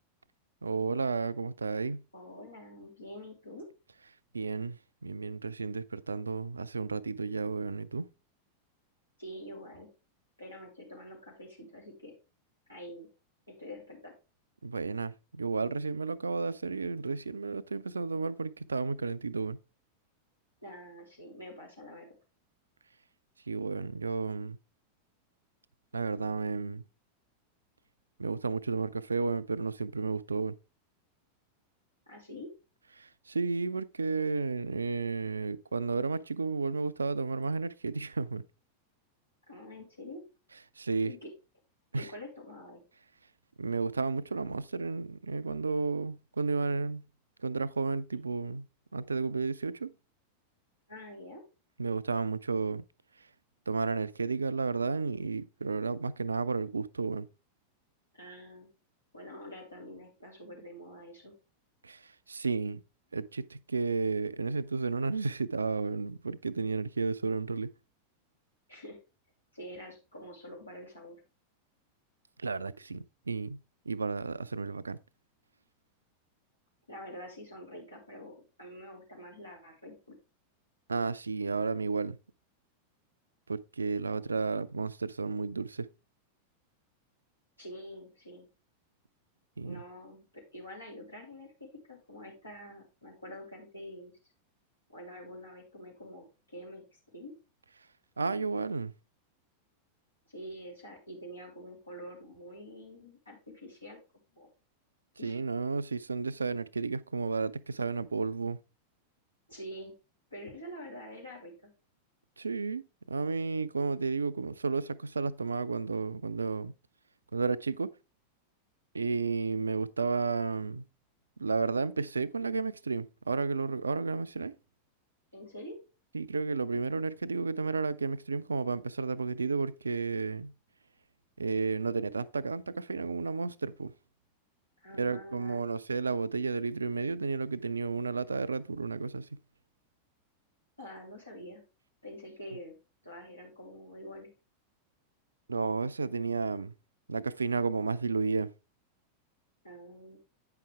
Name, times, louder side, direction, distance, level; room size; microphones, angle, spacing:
voice 1, 0.6-2.0 4.3-8.1 14.6-19.6 23.5-24.6 25.9-26.8 28.2-30.5 33.0-38.4 40.8-41.1 41.9-42.1 43.6-47.0 47.4-48.7 48.9-49.9 51.8-52.8 53.7-57.3 61.8-62.0 62.3-62.8 63.1-67.7 72.4-73.6 73.9-75.0 80.9-82.2 83.5-85.9 89.6-89.8 98.2-98.9 105.2-108.6 112.4-112.8 113.1-116.7 117.3-117.9 118.9-120.8 121.4-124.5 126.1-130.5 131.4-133.9 134.9-139.3 145.5-146.7 147.1-148.5, right 4 dB, 75° right, 0.3 m, -32 dB
voice 2, 2.1-3.7 9.2-9.9 10.4-12.1 12.7-13.1 13.5-14.1 20.6-22.1 32.1-32.5 39.5-40.2 41.0-41.3 41.9-42.8 50.9-51.4 58.1-58.7 59.1-61.3 68.7-69.0 69.5-71.2 76.9-80.2 87.6-88.5 89.6-94.1 94.9-96.8 97.1-97.3 100.3-104.0 104.3-104.5 105.2-105.4 109.5-109.9 110.3-111.7 125.3-125.8 134.8-135.6 140.8-141.6 142.0-142.7 143.0-144.3 149.6-150.2, equal, 80° left, 3.0 m, -46 dB
8.8 x 5.8 x 3.3 m
figure-of-eight pair, 90°, 0 cm